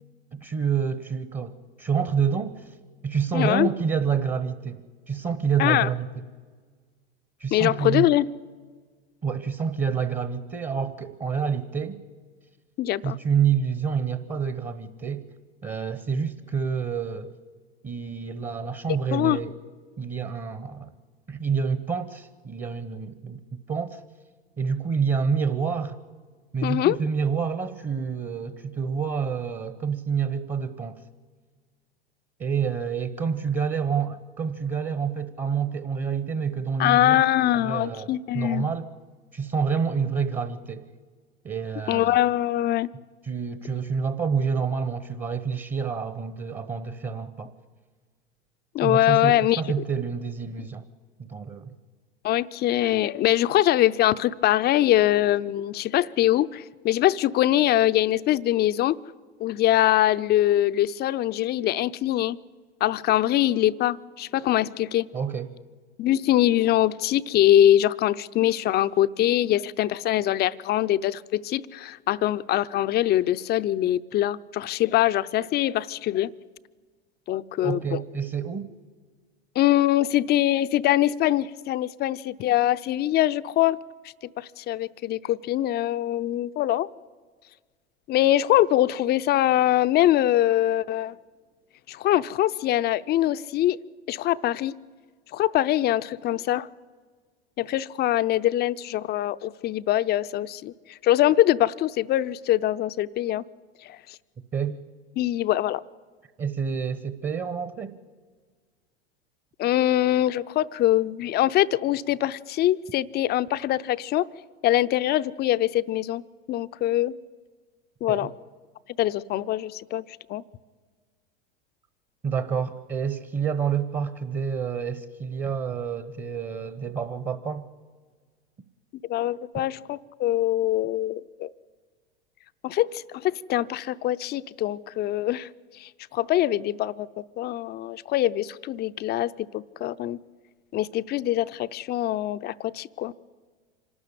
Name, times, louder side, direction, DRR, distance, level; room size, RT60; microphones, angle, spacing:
voice 1, 0.3-2.8 3.0-4.8 5.1-6.1 7.4-8.0 9.2-12.0 13.0-15.2 15.6-17.3 17.8-19.5 20.0-20.9 21.3-24.0 24.6-26.0 26.5-31.0 32.4-37.2 37.5-38.9 39.3-40.8 41.4-42.2 43.2-47.5 48.8-50.9 51.2-51.7 65.1-65.5 77.6-78.7 104.5-104.8 106.4-107.9 118.1-118.3 122.2-127.7, right 6 dB, 25° right, 11 dB, 1.0 m, -28 dB
voice 2, 3.3-3.7 5.6-5.9 7.5-8.2 12.8-13.2 19.1-19.4 26.6-27.0 36.8-38.7 41.9-42.9 48.7-49.6 52.2-59.0 59.4-62.4 62.8-65.1 66.0-76.3 77.3-78.0 79.6-83.8 84.4-86.9 88.1-91.2 91.9-93.8 94.1-94.7 95.3-96.7 97.6-103.4 103.8-104.2 105.2-105.8 109.6-114.3 114.6-116.2 116.5-117.1 118.0-118.3 119.0-120.4 129.1-131.5 132.6-135.5 135.8-140.2 140.7-143.1, left 13 dB, 30° left, 13 dB, 0.5 m, -23 dB
25.5 x 12.5 x 8.4 m, 1.6 s
hypercardioid pair, 95°, 32 cm